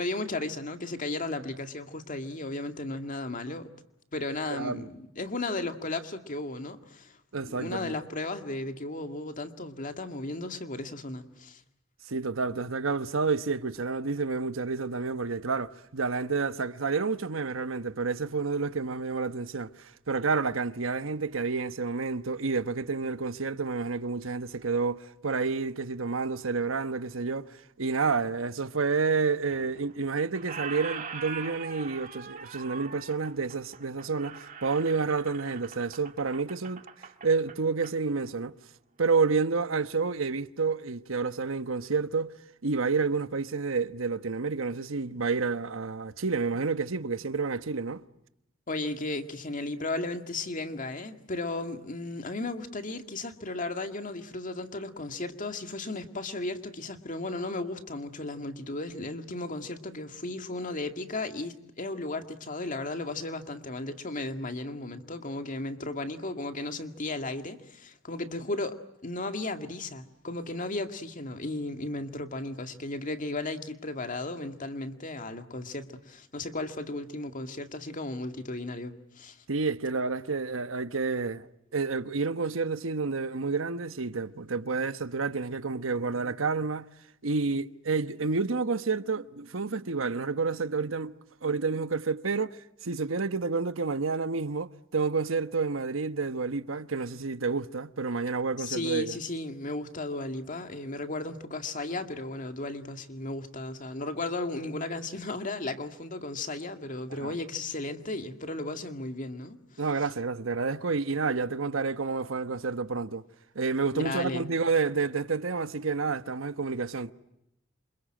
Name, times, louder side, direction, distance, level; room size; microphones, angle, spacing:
voice 1, 0.0-3.7 4.1-11.6 48.7-79.4 98.6-109.8 113.9-114.5, left 2 dB, 40° left, 2.1 m, -35 dB
voice 2, 4.5-4.9 7.3-8.0 12.1-38.5 39.0-42.3 42.6-48.0 79.5-81.5 81.7-86.9 87.2-91.1 91.4-99.2 107.2-107.4 109.8-113.2 113.5-117.1, right 4 dB, 90° right, 1.1 m, -29 dB
Squeak, 29.5-30.1 30.3-38.0, right 6 dB, 40° right, 2.2 m, -42 dB
28.0 x 27.0 x 7.7 m
head